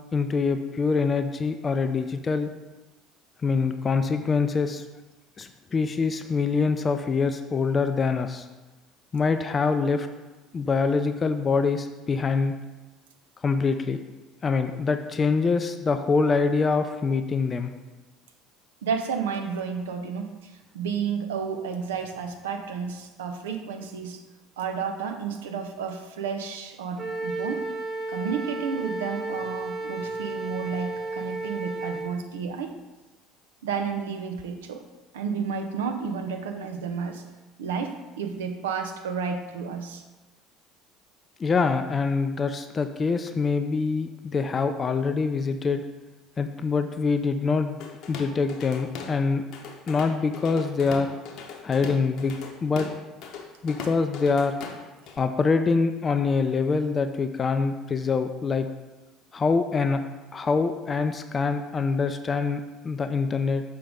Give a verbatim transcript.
into a pure energy or a digital, I mean, consequences, species millions of years older than us might have left biological bodies behind completely. I mean, that changes the whole idea of meeting them. That's a mind blowing thought, you know. Being who exists as patterns, uh, frequencies, or data instead of a flesh or bone. Communicating with them uh, would feel more like connecting with advanced A I than in living creature, and we might not even recognize them as life if they passed right through us. Yeah, and that's the case. Maybe they have already visited it, but we did not detect them, and not because they are hiding, bec- but because they are operating on a level that we can't preserve, like how an how ants can't understand the internet,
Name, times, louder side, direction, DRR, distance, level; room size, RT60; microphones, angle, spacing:
voice 1, 0.1-2.5 3.4-4.8 5.4-8.5 9.1-10.1 10.5-12.5 13.4-14.0 14.4-17.7 41.4-45.8 46.4-47.8 48.1-49.4 49.9-51.1 51.6-52.3 52.6-52.9 53.6-54.5 55.2-58.7 59.3-60.0 60.3-63.6, left 4 dB, 30° left, 8 dB, 0.4 m, -25 dB
voice 2, 18.8-24.2 24.6-27.6 28.1-32.8 33.6-34.8 35.1-37.2 37.6-40.0, right 6 dB, 70° right, 6 dB, 0.6 m, -31 dB
Wind instrument woodwind instrument, 27.0-32.1, right 2 dB, 35° right, 0.9 m, -33 dB
Drum kit / Drum, 47.8-49.2 49.5-55.2, left 5 dB, 50° left, 0.8 m, -39 dB
6.7 x 5.3 x 3.7 m, 1.2 s
figure-of-eight pair, 60°, 0 cm